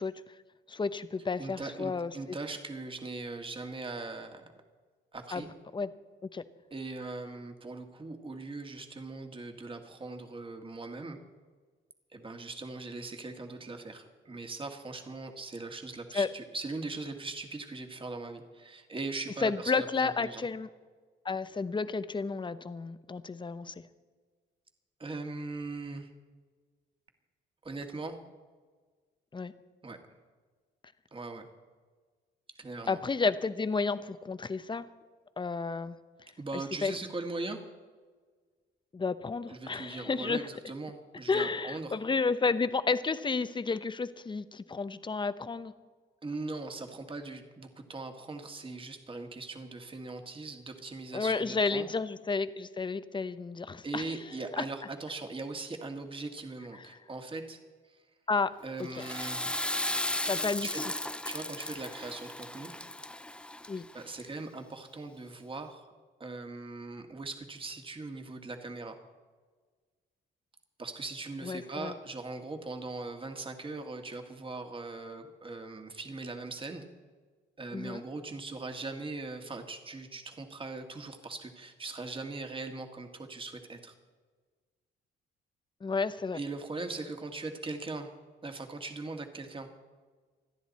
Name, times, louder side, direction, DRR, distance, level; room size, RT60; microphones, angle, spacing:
voice 1, 0.7-2.4 5.3-5.4 5.7-5.9 6.3-6.4 16.1-16.3 19.4-20.7 21.2-23.7 29.3-29.5 32.9-34.8 35.4-36.0 36.5-36.9 38.9-40.5 41.3-45.7 51.1-54.1 54.5-54.6 58.3-58.5 58.8-58.9 60.3-60.8 63.7-63.8 71.4-71.9 77.7-78.0 85.8-86.4, left 4 dB, 25° left, 13 dB, 0.8 m, -31 dB
voice 2, 1.4-4.4 5.1-5.5 6.7-11.2 12.1-20.4 25.0-26.1 27.6-28.2 29.8-30.0 31.1-31.5 32.6-33.0 36.4-37.6 39.5-42.0 46.2-51.9 53.8-57.6 57.9-58.0 58.6-59.4 60.6-60.9 61.2-62.7 63.9-65.9 66.2-69.0 70.8-76.9 77.6-83.9 86.3-88.1 88.4-89.7, right 3 dB, 25° right, 5 dB, 2.0 m, -40 dB
Water / Toilet flush, 58.8-64.0, left 1 dB, 5° left, 0.5 m, -35 dB
27.5 x 10.0 x 4.2 m, 1.5 s
cardioid pair, 90°, 20 cm